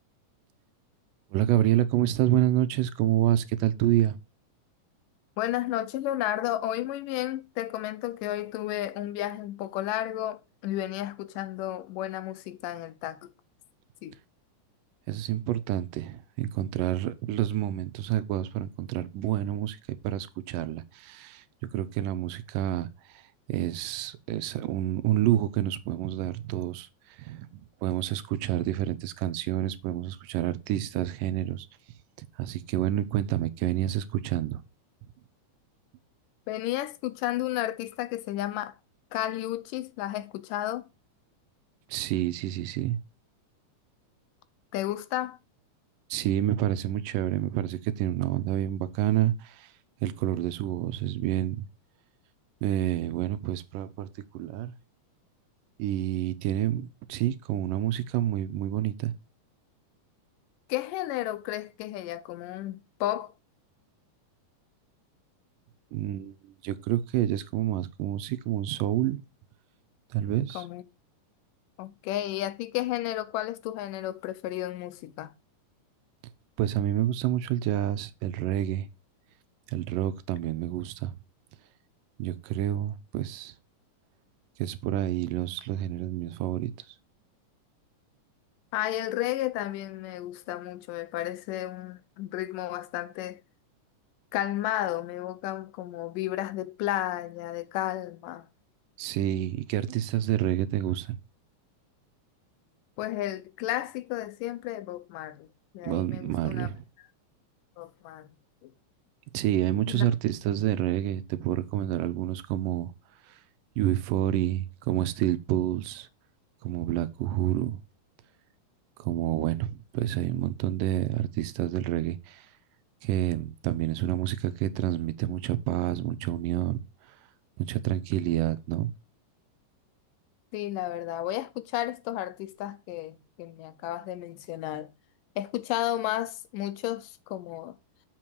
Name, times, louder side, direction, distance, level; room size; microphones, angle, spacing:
voice 1, 1.3-4.2 15.1-21.4 21.7-22.9 23.1-23.2 23.5-26.9 27.2-27.5 27.8-31.7 32.2-34.6 41.9-43.0 46.1-49.7 50.0-51.6 52.6-54.7 55.8-59.1 65.9-69.2 70.1-70.7 76.6-78.9 79.7-81.1 82.2-83.5 84.6-86.7 99.0-101.2 105.8-106.9 109.3-112.9 113.3-113.4 113.8-116.1 116.6-117.8 119.0-122.5 123.0-126.8 127.6-128.9, right 13 dB, 85° right, 2.3 m, -28 dB
voice 2, 5.4-13.3 14.0-14.2 36.5-38.7 39.1-40.9 44.7-45.4 60.7-63.3 70.5-70.8 71.8-75.3 88.7-93.4 94.3-98.5 103.0-105.5 105.7-106.7 107.8-108.3 108.6-108.7 109.9-110.1 130.5-134.9 135.4-137.8, left 14 dB, 85° left, 2.3 m, -32 dB
7.4 x 5.3 x 4.6 m
omnidirectional pair, 3.8 m